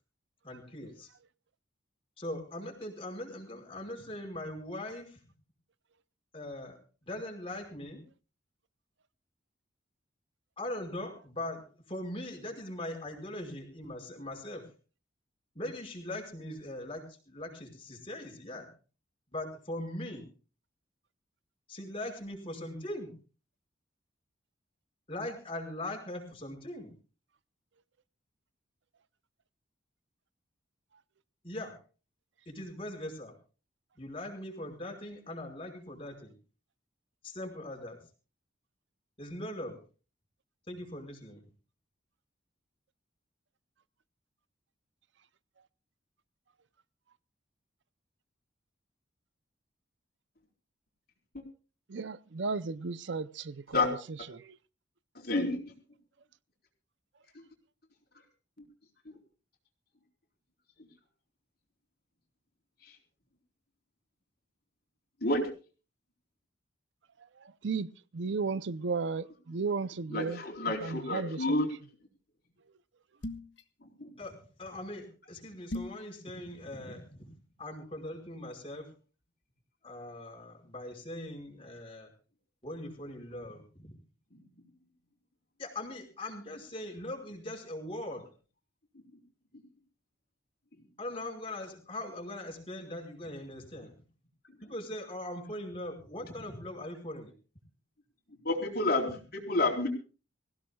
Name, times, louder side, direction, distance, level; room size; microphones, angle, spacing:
voice 1, 0.4-1.1 2.2-5.2 6.3-8.0 10.6-14.7 15.6-18.7 19.3-20.3 21.7-23.2 25.1-26.9 31.4-31.8 32.5-33.4 34.0-36.4 37.2-38.0 39.2-39.8 40.7-41.5 74.2-77.3 77.6-78.9 79.8-82.1 82.6-83.9 85.6-88.3 91.0-94.0 94.6-97.3, left 1 dB, 30° left, 5.4 m, -41 dB
voice 2, 51.9-53.8 54.3-54.6 67.4-67.9 68.1-71.7, right 4 dB, 70° right, 0.6 m, -35 dB
voice 3, 55.1-55.6 59.1-59.2 65.2-65.5 70.1-71.7 73.8-74.1 84.3-84.4 98.4-99.9, left 2 dB, 55° left, 4.1 m, -30 dB
sound 1, 73.2-73.6 75.7-76.0, left 1 dB, 70° left, 1.5 m, -37 dB
25.5 x 16.0 x 2.3 m
head